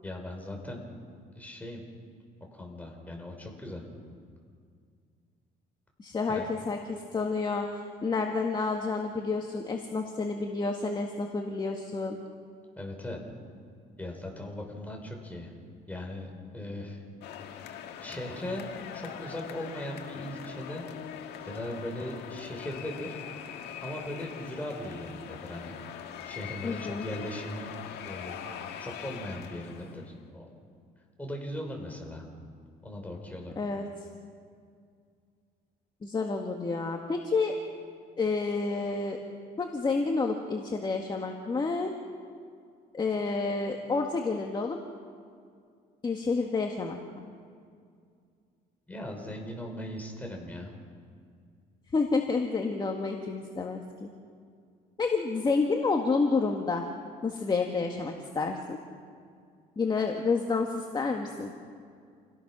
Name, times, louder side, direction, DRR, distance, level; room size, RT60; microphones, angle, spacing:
voice 1, 0.0-0.8 1.3-1.8 2.5-3.8 6.3-6.5 12.8-13.2 14.0-15.5 15.9-17.0 18.0-20.8 21.2-23.2 23.8-25.7 26.2-27.7 28.0-28.4 28.8-30.6 31.2-32.2 32.8-33.6 48.9-50.7, left 1 dB, 10° left, 1 dB, 5.0 m, -39 dB
voice 2, 6.0-7.6 8.0-12.2 26.6-27.0 33.6-33.9 36.0-37.5 38.2-39.2 39.6-41.9 42.9-44.8 46.0-47.0 51.9-54.1 55.0-56.9 57.2-58.8 59.8-61.5, left 4 dB, 25° left, 2 dB, 1.8 m, -29 dB
sound 1, 17.2-30.1, left 9 dB, 80° left, 1.7 m, -42 dB
28.5 x 17.5 x 6.1 m, 2.2 s
cardioid pair, 110°, 17 cm